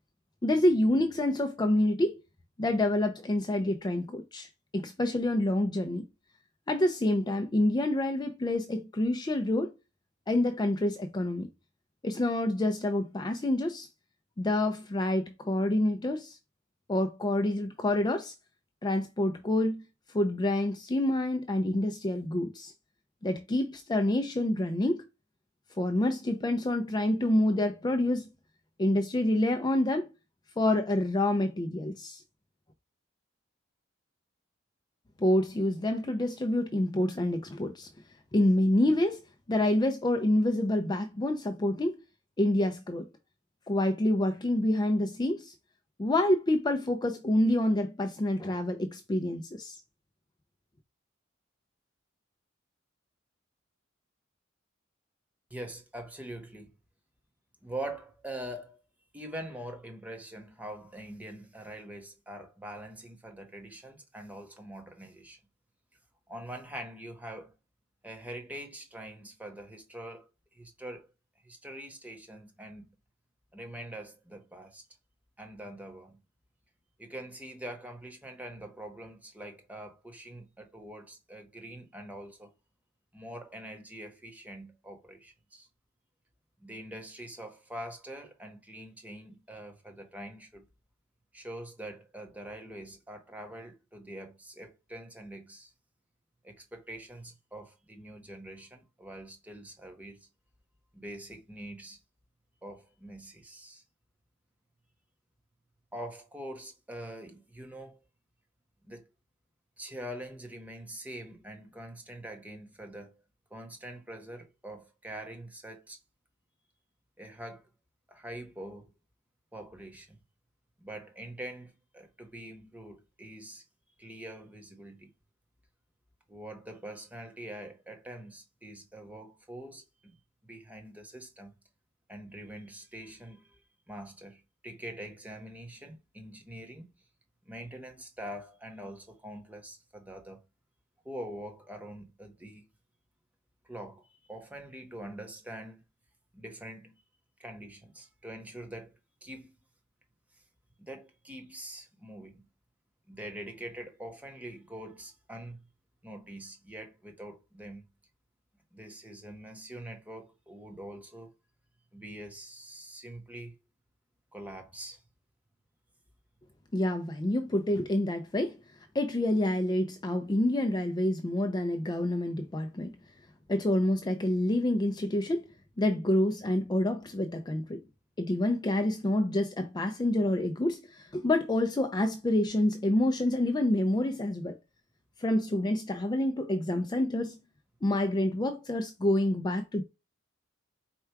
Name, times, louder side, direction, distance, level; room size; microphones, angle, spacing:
voice 1, 0.4-2.2 2.6-6.1 6.7-9.7 10.3-11.5 12.0-13.9 14.4-16.4 16.9-18.3 18.8-19.8 20.1-22.7 23.2-25.0 25.8-28.3 28.8-30.1 30.6-32.2 35.2-37.9 38.3-39.2 39.5-42.0 42.4-43.1 43.7-45.5 46.0-49.8 166.7-168.6 168.9-172.9 173.5-175.5 175.8-177.8 178.2-184.6 185.2-187.4 187.8-189.8, left 1 dB, 20° left, 0.4 m, -27 dB
voice 2, 55.5-56.7 57.6-58.8 59.1-65.4 66.3-67.5 68.0-71.1 71.4-72.9 73.5-74.8 75.4-76.2 77.0-82.5 83.1-85.7 86.6-90.6 91.3-95.7 96.4-100.3 100.9-102.0 102.6-103.8 105.9-108.0 108.8-109.0 109.8-113.2 113.5-116.0 117.2-117.6 118.1-118.9 119.5-120.2 120.8-123.6 124.0-125.1 126.3-130.2 130.4-131.5 132.1-133.6 133.9-136.9 137.4-140.4 141.0-142.7 143.7-145.8 146.3-146.9 147.4-148.9 149.2-149.5 150.8-152.5 153.1-155.6 156.0-157.8 158.7-161.3 161.9-163.6 164.3-165.0, right 1 dB, 10° right, 1.0 m, -44 dB
4.5 x 2.3 x 4.5 m
head